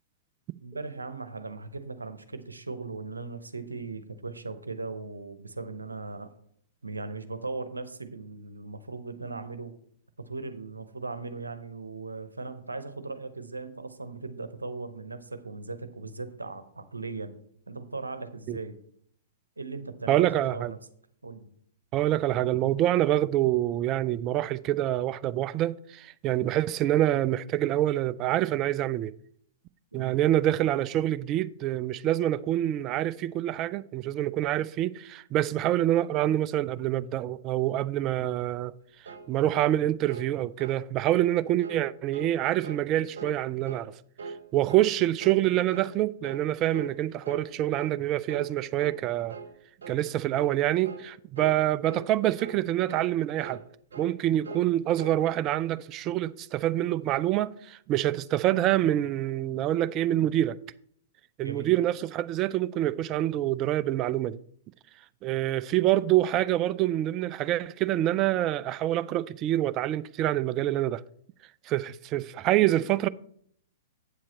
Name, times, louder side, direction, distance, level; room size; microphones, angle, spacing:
voice 1, 0.6-6.3 6.8-9.8 10.2-17.4 17.7-18.8 19.6-20.8 21.2-21.5 29.9-30.2 61.4-61.7, right 3 dB, 80° right, 0.8 m, -38 dB
voice 2, 20.1-20.7 21.9-29.1 29.9-38.7 39.3-43.9 44.5-49.4 49.9-53.6 54.0-60.6 61.4-64.4 65.2-71.0 71.7-73.1, right 13 dB, 30° right, 0.3 m, -26 dB
sound 1, 39.1-39.3 39.6-39.8 40.1-40.3 40.6-40.8 41.1-41.3 41.6-41.8 42.1-42.4 42.6-42.9 43.2-43.4 43.7-43.9 44.2-44.4 44.7-44.9 45.2-45.4 45.7-45.9 46.2-46.5 46.7-47.0 47.2-47.5 47.8-48.0 48.3-48.5 48.8-49.0 49.3-49.5 49.8-50.0 50.3-50.6 50.8-51.1 51.4-51.6 51.9-52.1 52.4-52.6 52.9-53.1 53.4-53.7 53.9-54.1 54.4-54.7 54.9-55.2, right 4 dB, 65° right, 1.0 m, -41 dB
8.3 x 7.5 x 4.2 m
figure-of-eight pair, 105°, 0 cm